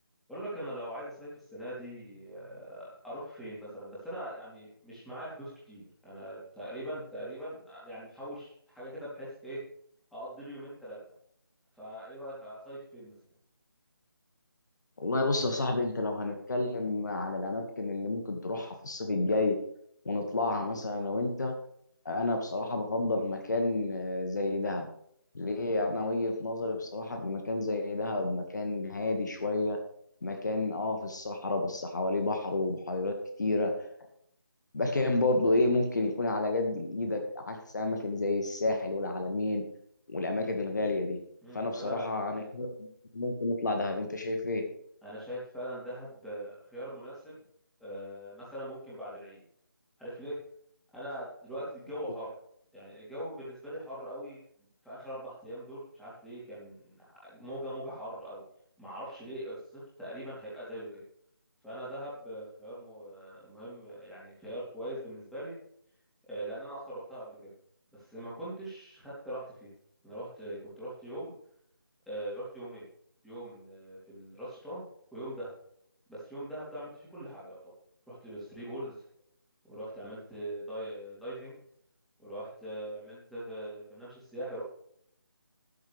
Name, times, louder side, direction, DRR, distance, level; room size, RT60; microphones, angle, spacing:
voice 1, 0.3-9.6 10.1-11.0 11.8-13.1 41.4-42.1 45.0-47.3 47.8-49.4 50.0-50.3 50.9-52.3 52.7-54.4 54.8-58.4 58.8-61.0 61.6-65.6 66.3-67.5 67.9-69.7 70.0-71.3 72.1-72.9 73.2-74.8 75.1-75.5 76.1-77.6 78.1-79.0 79.7-81.6 82.2-84.6, right 1 dB, ahead, -9 dB, 3.7 m, -41 dB
voice 2, 15.0-19.6 20.1-21.5 22.1-24.9 25.3-29.8 30.2-33.1 33.4-33.7 34.7-39.6 40.1-41.2 41.5-42.9 43.1-44.6, left 2 dB, 50° left, 4 dB, 2.0 m, -30 dB
14.0 x 11.5 x 3.5 m, 0.69 s
figure-of-eight pair, 160°, 12 cm